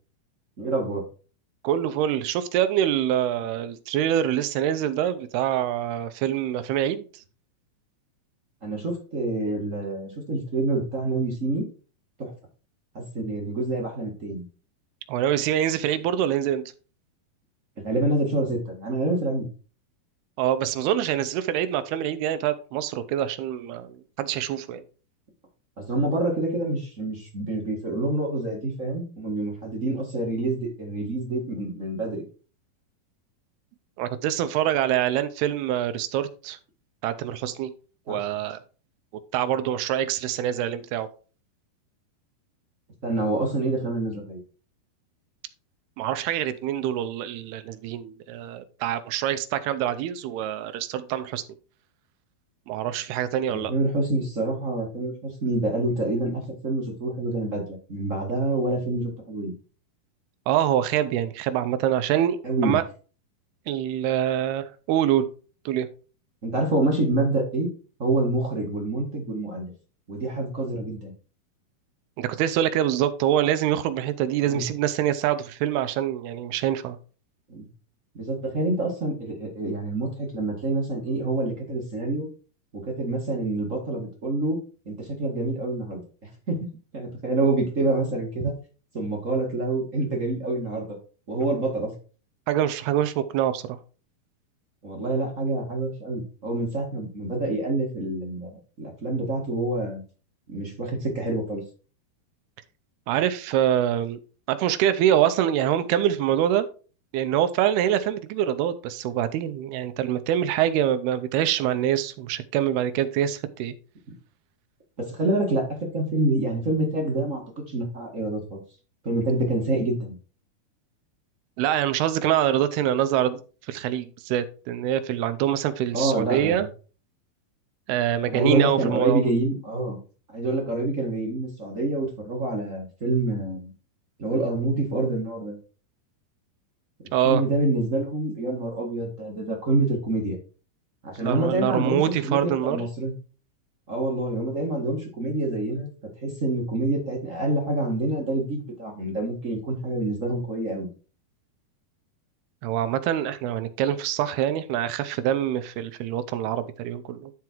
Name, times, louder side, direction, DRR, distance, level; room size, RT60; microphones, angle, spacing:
voice 1, 0.6-1.0 8.6-11.7 12.2-12.3 12.9-14.4 17.8-19.4 25.8-32.2 38.1-38.2 43.0-44.4 53.5-59.5 62.4-62.8 66.4-67.7 68.0-69.7 70.1-71.1 74.4-74.6 77.5-77.7 78.1-82.3 82.7-84.6 84.8-86.0 86.5-86.6 86.9-88.5 88.9-90.8 91.3-91.9 94.8-98.5 98.8-100.0 100.5-101.6 115.0-117.4 117.7-118.6 119.0-120.1 125.9-126.6 128.3-130.0 130.3-133.7 134.2-135.6 137.2-140.4 141.0-143.1 143.9-145.9 146.2-150.9, right 2 dB, 35° right, 0 dB, 1.2 m, -27 dB
voice 2, 1.6-7.2 15.1-16.7 20.4-24.8 34.0-36.6 37.0-37.7 38.1-38.6 39.3-41.1 46.0-51.4 52.7-53.7 60.5-62.8 63.7-65.3 65.7-65.9 72.2-77.0 92.5-93.8 103.1-104.2 104.5-106.7 107.1-113.7 121.6-123.4 123.7-126.7 127.9-129.3 137.1-137.4 141.2-142.9 152.6-157.3, right 11 dB, 90° right, 11 dB, 2.8 m, -25 dB
11.0 x 4.8 x 4.5 m, 0.37 s
omnidirectional pair, 4.4 m